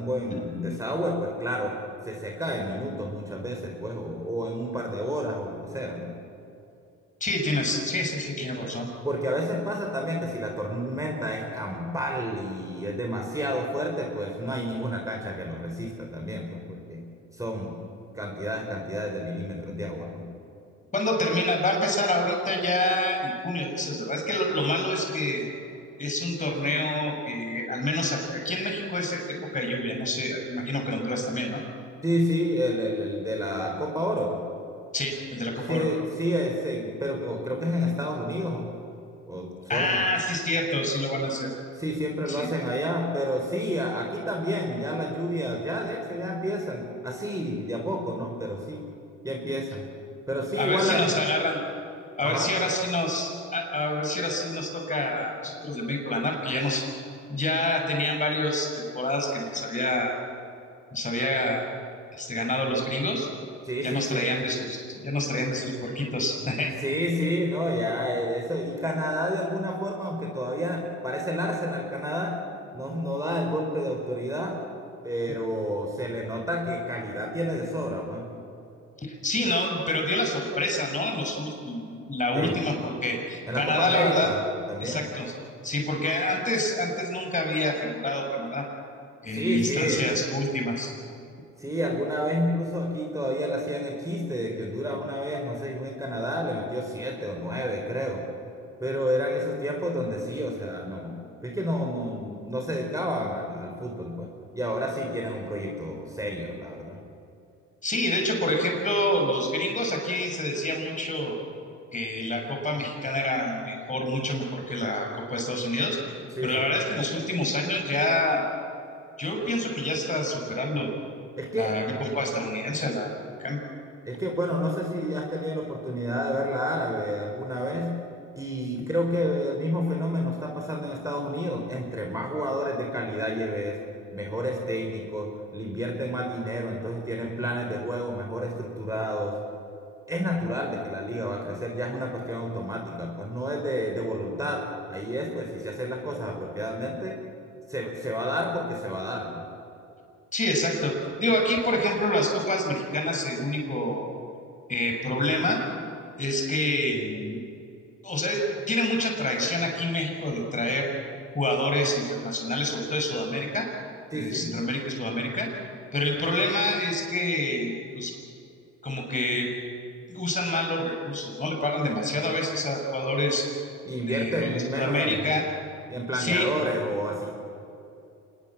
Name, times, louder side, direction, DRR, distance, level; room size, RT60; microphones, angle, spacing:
voice 1, 0.0-1.7 2.0-6.1 9.0-17.0 17.3-17.7 18.1-20.2 32.0-34.3 35.7-38.7 39.3-40.0 41.8-48.8 49.2-49.8 50.3-51.0 52.2-52.5 63.6-64.3 66.8-72.4 72.7-74.6 75.0-78.3 82.3-82.7 83.5-84.4 84.7-85.0 89.3-90.1 91.6-98.2 98.8-101.1 101.4-104.3 104.5-107.0 116.4-116.7 121.4-121.7 124.0-127.9 128.4-133.8 134.1-139.4 140.1-147.2 147.7-149.4 164.1-164.5 173.9-175.2 175.9-177.3, equal, 10° right, 1 dB, 4.4 m, -30 dB
voice 2, 7.2-8.9 20.9-25.5 26.0-31.6 34.9-35.9 39.7-41.5 42.3-42.5 50.6-51.6 52.2-56.9 57.3-60.1 60.9-61.6 62.1-63.3 63.8-66.7 79.0-84.3 84.8-85.3 85.6-88.6 89.2-90.9 107.8-111.3 111.9-116.0 116.4-118.4 119.2-120.9 121.5-123.1 123.4-123.6 150.3-150.9 151.2-154.0 154.7-155.6 156.2-157.4 158.0-160.9 161.3-163.7 164.1-165.5 165.9-168.1 168.8-169.5 170.1-173.5 174.0-175.4 176.1-176.5, left 1 dB, 25° left, 2 dB, 6.6 m, -27 dB
25.5 x 21.0 x 7.5 m, 2.7 s
cardioid pair, 90°, 30 cm